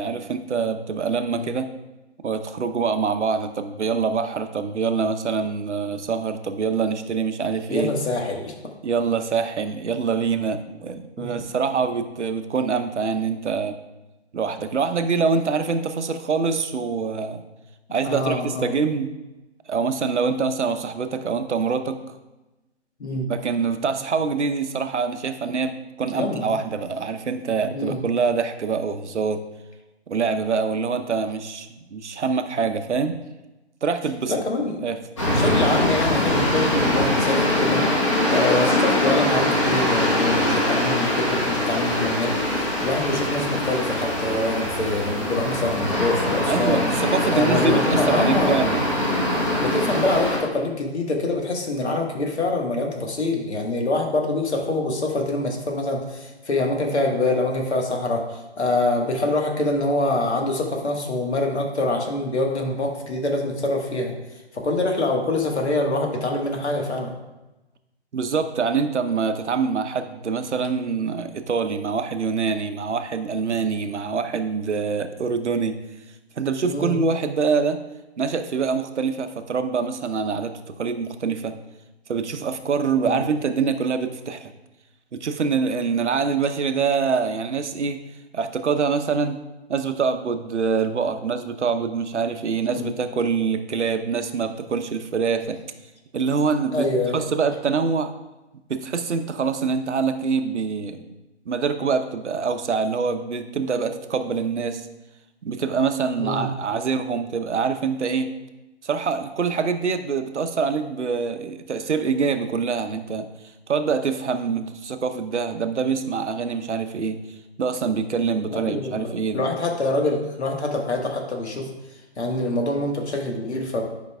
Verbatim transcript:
عارف انت بتبقى لما كده وتخرجوا بقى مع بعض، طب يلا بحر، طب يلا مثلا آه، سهر، طب يلا نشتري مش عارف يلا ايه، ساحل. يلا ساحل، يلا بينا. الصراحة بت... بتكون أمتع يعني انت لوحدك. لوحدك دي لو انت عارف انت فاصل خالص وعايز بقى تروح اه اه. تستجم، او مثلا لو انت مثلا وصاحبتك او انت ومراتك. مم. لكن بتاع صحابك دي دي صراحة انا شايفة ان هي بتكون امتع يلا. واحدة بقى، عارف انت بتبقى مم. كلها ضحك بقى وهزار ولعب بقى، واللي هو انت مش مش همك حاجة، فاهم؟ انت رايح لا تتبسط من كمان الاخر. بشكل عام يعني حتة برضه اللي هو نسايب وكده. آه، سيبك ولا مواقف كتير برضه بتتعامل من فكرة إنك تتعامل في الجامعات. الواحد بيشوف ناس مختلفة حتى يعني في لما بيروح مثلا مشوار في الأسواق. ايوه، ثقافة آه، الناس دي بتفهم بتأثر عليك اه فعلا. بتفهم بقى عادات وتقاليد جديدة كده، بتحس إن العالم كبير فعلا ومليان تفاصيل. يعني الواحد برضه بيكسر خوفه بالسفر دي لما يسافر مثلا في أماكن فيها جبال، أماكن فيها صحراء. آه بيخلي الواحد كده إن هو عنده ثقة في نفسه ومرن أكتر، عشان بيواجه مواقف جديدة لازم يتصرف فيها. فكل رحلة أو كل سفرية الواحد بيتعلم منها حاجة فعلا. بالظبط، يعني انت اما تتعامل مع حد مثلا ايطالي، مع واحد يوناني، مع واحد الماني، مع واحد آه، اردني، فانت بتشوف كل مم. واحد بقى ده نشأ في بيئة مختلفة، فتربى مثلا على عادات وتقاليد مختلفة، فبتشوف افكار، عارف انت الدنيا كلها بتفتح لك. بتشوف ان ال- ان العقل البشري ده، يعني ناس ايه اعتقادها، مثلا ناس بتعبد آه، البقر، ناس بتعبد مش عارف ايه، ناس بتاكل الكلاب، ناس ما بتاكلش الفراخ، اللي هو أيوه بتحس أيوه. بقى بتنوع. بتحس انت خلاص ان انت عقلك ايه ب- مداركه بقى بتبقى اوسع، اللي هو بتبدأ بقى تتقبل الناس، بتبقى مثلا ع- مم. عذرهم، تبقى عارف انت ايه. صراحة كل الحاجات ديت ب- بتأثر عليك بتأثير إيجابي كلها، يعني انت تقعد بقى تفهم ثقافة ده ده ده بيسمع أغاني مش عارف ايه، ده أصلا بيتكلم بطريقة مش عارف ايوه ايه. الواحد حتى يا راجل، الواحد حتى في حياته حتى بيشوف يعني إن الموضوع ممتع بشكل كبير.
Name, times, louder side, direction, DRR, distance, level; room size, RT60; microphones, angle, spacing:
voice 1, 0.0-1.7 2.2-7.9 8.8-13.8 14.3-17.4 17.9-19.1 19.7-22.0 23.3-29.4 30.1-33.1 33.8-34.3 34.8-35.0 46.5-48.9 68.1-75.8 76.4-77.8 78.2-81.5 82.1-84.5 85.1-88.0 88.3-89.4 89.7-95.6 96.1-98.1 98.7-101.1 101.5-104.9 105.4-108.3 108.8-113.3 113.7-117.2 117.6-119.5, right 5 dB, 90° right, 8 dB, 0.8 m, -25 dB
voice 2, 7.7-8.5 11.2-11.3 18.0-18.7 23.0-23.3 26.1-26.5 27.7-28.1 34.3-34.8 35.3-46.9 47.3-48.7 49.6-64.2 64.5-67.1 76.6-77.0 83.0-83.2 92.8-92.9 96.7-97.2 106.2-106.5 118.5-121.7 122.2-123.8, left 2 dB, 75° left, 2 dB, 1.5 m, -25 dB
sound 1, 35.2-50.4, left 1 dB, 25° left, 1.4 m, -22 dB
10.5 x 5.3 x 2.3 m, 1.0 s
hypercardioid pair, 175°, 34 cm